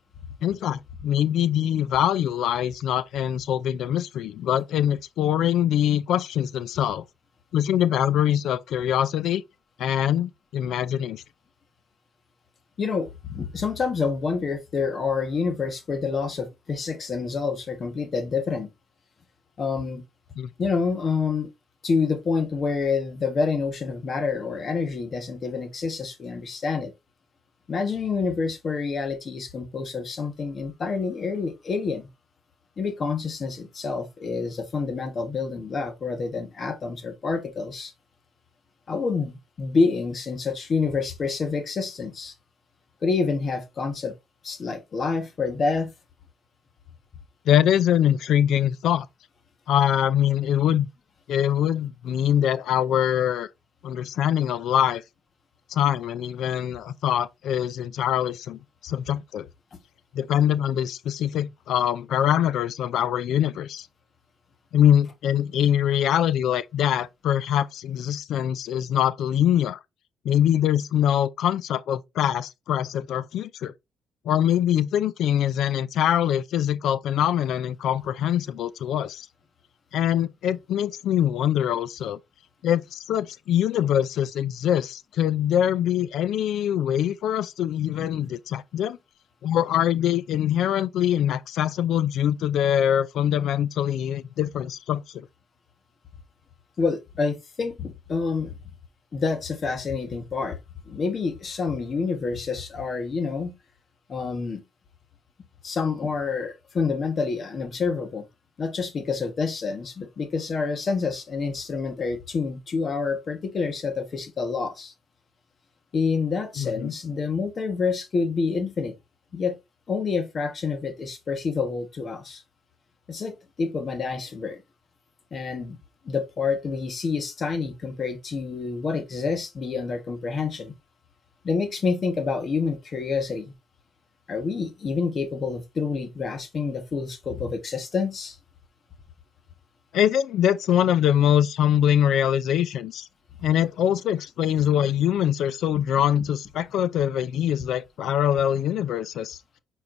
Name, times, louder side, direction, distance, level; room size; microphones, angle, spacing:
voice 1, 0.4-7.0 7.5-9.4 9.8-11.2 20.4-20.5 47.5-49.1 49.7-50.9 51.3-53.5 53.8-55.0 55.7-59.5 60.1-63.9 64.7-69.8 70.2-73.7 74.3-79.3 79.9-82.2 82.6-89.0 89.4-95.3 116.6-116.9 139.9-143.1 143.4-149.4, left 10 dB, 80° left, 0.4 m, -23 dB
voice 2, 12.8-18.7 19.6-20.0 20.6-21.5 21.8-26.9 27.7-32.1 32.8-37.9 38.9-42.3 43.0-44.1 44.4-45.9 59.7-59.8 96.8-98.5 99.1-100.6 100.9-103.5 104.1-104.6 105.6-108.2 108.6-114.9 115.9-118.9 119.3-119.6 119.9-122.4 123.1-124.6 125.3-125.8 126.0-130.7 131.4-133.5 134.3-138.4, left 4 dB, 45° left, 1.3 m, -27 dB
8.5 x 4.6 x 2.6 m
cardioid pair, 110°, 0 cm